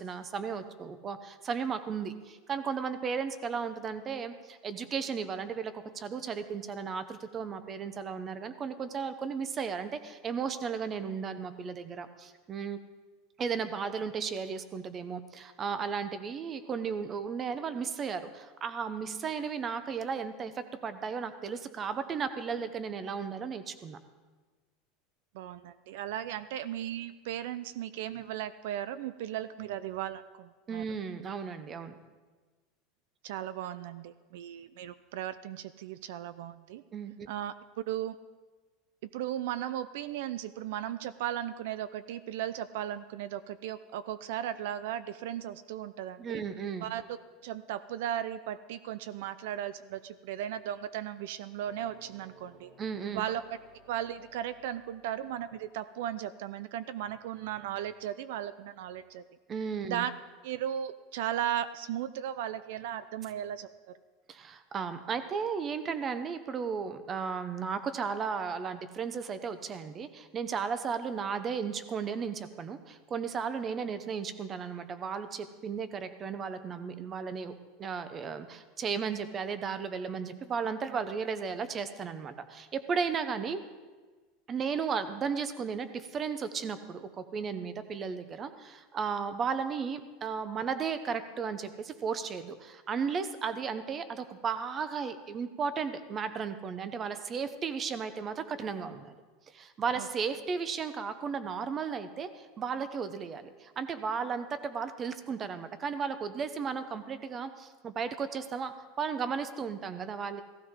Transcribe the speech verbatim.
నా సమయం ఒచ్చు వ సమయం మాకుంది. కానీ కొంతమంది పేరెంట్స్‌కెలా ఉంటదంటే, ఎడ్యుకేషన్ ఇవ్వాలి. అంటే వీళ్ళకొక చదువు చదివిపించాలన్న ఆతృతతో మా పేరెంట్స్ అలా ఉన్నారు గానీ, కొన్ని కొన్ని సార్లు కొన్ని మిస్ అయ్యారు. అంటే ఎమోషనల్‌గా నేనుండాలి మా పిల్ల దగ్గర. హ్మ్. ఏదైనా బాధలుంటే షేర్ చేసుకుంటదేమో ఆహ్, అలాంటివి కొన్ని ఉ ఉన్నాయని వాళ్ళు మిస్ అయ్యారు. ఆ మిస్ అయినవి నాకు ఎలా ఎంత ఎఫెక్ట్ పడ్డాయో నాకు తెలుసు కాబట్టి, నా పిల్లల దగ్గర నేనెలా ఉండాలో నేర్చుకున్నా. బావుందండి. అలాగే అంటే మీ పేరెంట్స్ మీకేమి ఇవ్వలేకపోయారో, మీ పిల్లలకి మీరది ఇవ్వాలనుకుంటున్నారు. హ్మ్. అవునండి. అవును. చాలా బావుందండి. మీ మీరు ప్రవర్తించే తీరు చాలా బావుంది. హ్మ్. హ్మ్. ఆహ్, ఇప్పుడు, ఇప్పుడు మనం ఒపీనియన్స్ ఇప్పుడు మనం చెప్పాలనుకునేదొకటి, పిల్లలు చెప్పాలనుకునేదొకటి. ఒ ఒక్కొక్కసారి అట్లాగా డిఫరెన్స్ ఒస్తూ ఉంటదండి. హ్మ్. హ్మ్. వాళ్ళు కొంచెం తప్పుదారి పట్టి కొంచెం మాట్లాడాల్సుండొచ్చు. ఇప్పుడేదైనా దొంగతనం విషయంలోనే వచ్చిందనుకోండి. హ్మ్. హ్మ్. వాళ్ళొకటి వాళ్ళు ఇది కరెక్ట్ అనుకుంటారు. మనం ఇది తప్పు అని చెప్తాం. ఎందుకంటే మనకు ఉన్న నాలెడ్జ్ అది. వాళ్ళకున్న నాలెడ్జ్ అది. హ్మ్. దాన్ని మీరు చాలా స్మూత్‌గా వాళ్ళకి ఎలా అర్థమయ్యేలా చెప్తారు? ఆ! అయితే ఏంటంటే అండి, ఇప్పుడు ఆహ్, నాకు చాలా అలా డిఫరెన్సెస్ అయితే వచ్చాయండి. నేను చాలా సార్లు నాదే ఎంచుకోండి అని నేను చెప్పను. కొన్నిసార్లు నేనే నిర్ణయించుకుంటాననమాట. వాళ్ళు చెప్పిందే కరెక్ట్ అని వాళ్ళకి నమ్మి వాళ్ళని ఆహ్, ఆహ్, చేయమని చెప్పి, అదే దారిలో వెళ్ళమని చెప్పి వాళ్ళంతట వాళ్ళు రియలైజ్ అయ్యేలా చేస్తాననమాట. ఎప్పుడైనా గాని నేను అర్థం చేసుకుందేంటంటే డిఫరెన్స్ ఒచ్చినప్పుడు ఒక ఒపీనియన్ మీద పిల్లల దగ్గర ఆహ్, వాళ్ళని ఆహ్, మనదే కరెక్ట్ అని చెప్పేసి ఫోర్స్ చేయొద్దు. అన్‌లెస్ అది అంటే అదొక బాగా ఇంపార్టెంట్ మ్యాటర్ అనుకోండి. అంటే వాళ్ళ సేఫ్టీ విషయం అయితే మాత్రం కఠినంగా ఉండాలి. వాళ్ళ ఓకే. సేఫ్టీ విషయం కాకుండా నార్మల్‌దయితే వాళ్ళకే వదిలేయాలి. అంటే వాళ్ళంతట వాళ్ళు తెలుసుకుంటారనమాట. కానీ వాళ్ళకొదిలేసి మనం కంప్లీట్‌గా బయటకొచ్చేస్తామా, వాళ్ళని గమనిస్తూ ఉంటాం గదా! వాళ్ళి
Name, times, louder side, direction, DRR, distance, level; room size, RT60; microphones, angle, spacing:
voice 1, 0.0-12.8 13.4-24.0 30.7-32.0 36.9-37.3 46.2-46.9 52.8-53.2 59.5-60.1 64.3-77.5 77.8-83.6 84.5-99.2 99.5-110.4, right 6 dB, 20° right, 11 dB, 0.7 m, -35 dB
voice 2, 25.3-30.8 33.2-36.8 37.3-37.5 37.9-38.2 39.0-46.4 46.8-47.2 47.4-52.7 53.1-53.4 53.9-59.2 59.9-60.1 60.4-63.7 100.0-100.1, right 11 dB, 65° right, 15 dB, 0.5 m, -36 dB
sound 1, 51.6-55.7, right 2 dB, 40° right, 2.5 m, -59 dB
16.5 x 15.5 x 3.7 m, 1.3 s
supercardioid pair, 175°, 0 cm